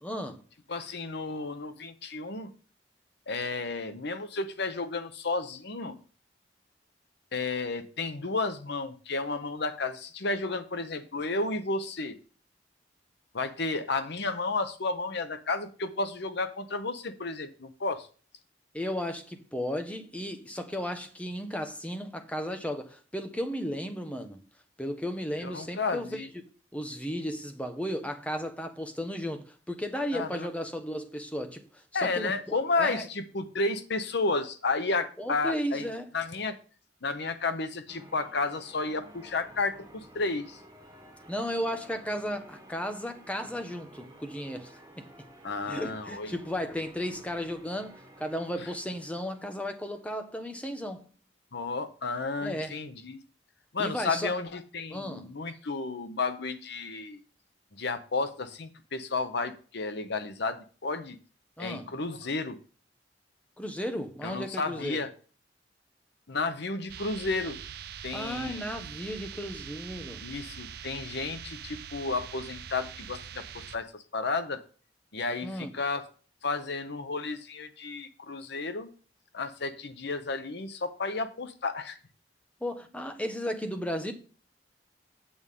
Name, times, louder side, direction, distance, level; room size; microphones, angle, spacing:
voice 1, 0.0-0.4 18.7-24.4 24.8-26.3 26.7-33.0 35.2-36.1 41.3-45.1 45.7-51.1 52.4-52.7 53.8-54.3 54.9-55.3 61.6-61.9 63.6-65.0 68.1-70.3 75.4-75.7 82.6-84.1, equal, 10° left, 1.2 m, -34 dB
voice 2, 0.7-2.5 3.3-6.0 7.3-12.2 13.3-18.1 25.4-26.3 30.1-30.5 31.9-36.6 37.0-40.6 45.4-46.4 51.5-53.2 53.7-57.2 57.7-61.2 61.6-62.6 64.2-65.1 66.3-67.6 68.0-68.7 70.2-74.6 75.1-76.1 76.4-78.9 79.3-82.0, left 3 dB, 65° left, 0.9 m, -32 dB
Church bell, 37.9-50.1, right 1 dB, 20° right, 3.5 m, -53 dB
sound 1, 66.9-73.8, right 8 dB, 60° right, 0.7 m, -43 dB
8.8 x 7.9 x 3.7 m
head